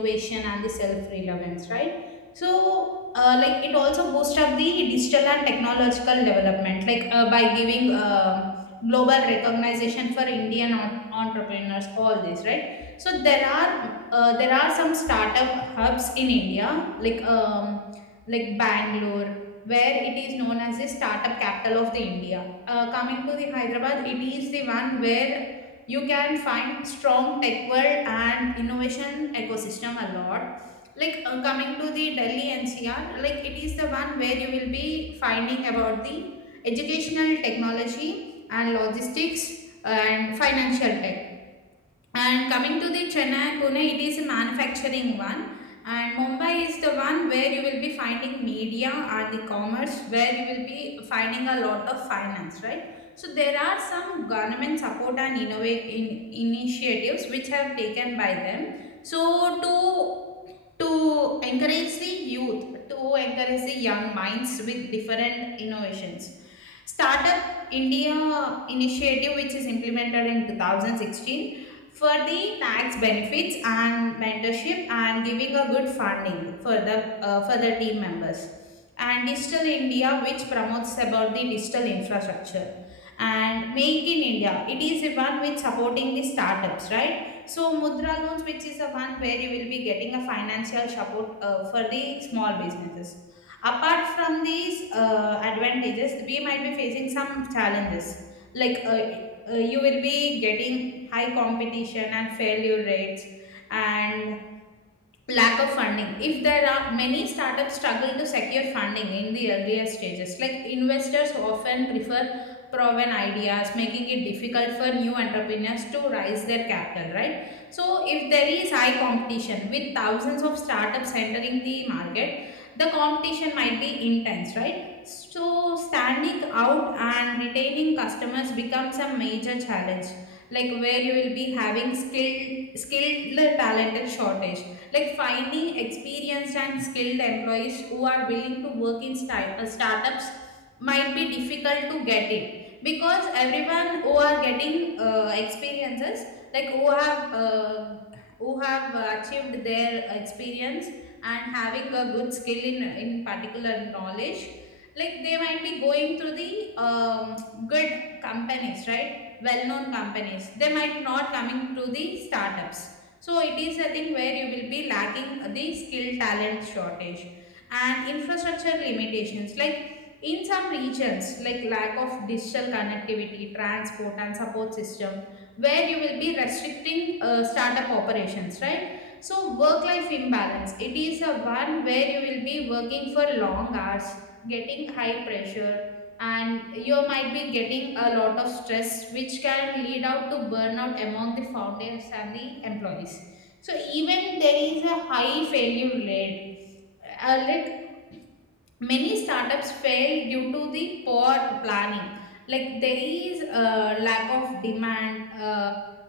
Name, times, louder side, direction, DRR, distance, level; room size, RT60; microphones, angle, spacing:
voice 1, 0.0-1.9 2.4-8.5 8.8-12.6 13.0-17.8 18.3-19.4 19.6-25.4 25.9-30.4 31.0-36.2 36.6-38.2 38.5-39.5 39.8-41.2 42.1-52.8 53.2-58.7 59.0-60.1 60.8-62.6 62.9-78.5 79.0-82.7 83.0-87.1 87.5-93.1 93.5-98.1 98.5-99.2 99.5-103.1 103.5-104.4 105.3-124.8 125.1-140.3 140.8-142.4 142.8-146.2 146.5-150.9 151.2-154.5 155.0-159.1 159.4-162.9 163.2-167.2 167.7-169.8 170.2-175.2 175.6-184.1 184.4-185.8 186.2-193.2 193.6-196.3 197.0-197.6 198.8-202.1 202.5-205.7, left 3 dB, 60° left, 3 dB, 0.6 m, -25 dB
7.9 x 2.8 x 5.7 m, 1.3 s
head